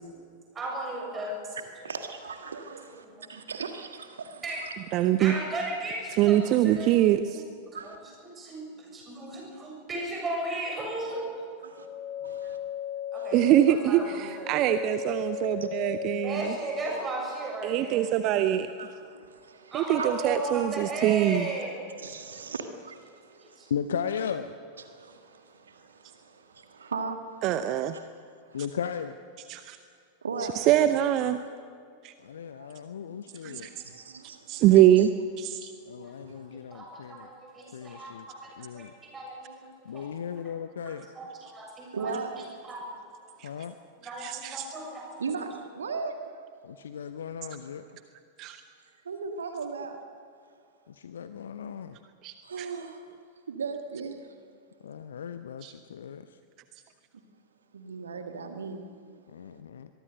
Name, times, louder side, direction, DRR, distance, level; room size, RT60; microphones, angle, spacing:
voice 1, 0.5-1.6 3.0-3.2 4.4-4.6 5.2-6.9 7.3-7.4 7.8-7.9 8.2-11.2 11.6-11.7 13.1-13.5 13.8-14.6 16.1-18.1 19.7-21.7 22.3-22.4 23.4-23.7 36.0-36.1 36.5-39.7 39.9-40.0 40.9-42.1 42.6-42.9 43.3-43.4 44.1-45.1, right 2 dB, 20° right, -1 dB, 7.3 m, -35 dB
voice 2, 1.8-4.7 6.4-6.5 6.7-6.9 7.7-8.0 11.6-11.9 12.2-12.6 13.1-13.4 19.3-20.1 22.0-23.7 24.8-27.5 27.7-28.1 28.4-28.6 30.2-30.5 32.3-32.7 33.1-33.2 33.4-34.6 35.0-35.1 36.2-36.5 41.9-42.7 45.2-46.2 48.8-50.0 52.4-53.2 53.5-54.3 57.7-59.1, right 4 dB, 70° right, 6 dB, 1.7 m, -38 dB
voice 3, 4.9-5.3 6.2-7.4 13.3-16.5 17.6-18.6 19.7-21.5 27.4-28.0 29.5-29.8 30.6-31.4 32.0-32.1 33.4-33.7 34.5-35.1 35.4-35.7 43.4-43.5 44.2-44.7 48.4-48.6 52.2-52.7 55.6-55.7, right 12 dB, 40° right, 11 dB, 0.8 m, -23 dB
sound 1, 11.7-16.7, left 10 dB, 25° left, 1.2 m, -36 dB
voice 4, 23.7-24.5 28.5-29.2 32.2-33.7 35.9-37.3 37.7-38.3 38.6-38.9 39.8-41.1 43.4-43.7 46.6-48.0 50.9-52.0 54.8-56.4 59.3-59.9, left 7 dB, 65° left, 11 dB, 0.8 m, -36 dB
23.5 x 22.5 x 6.7 m, 2.2 s
figure-of-eight pair, 90°, 0 cm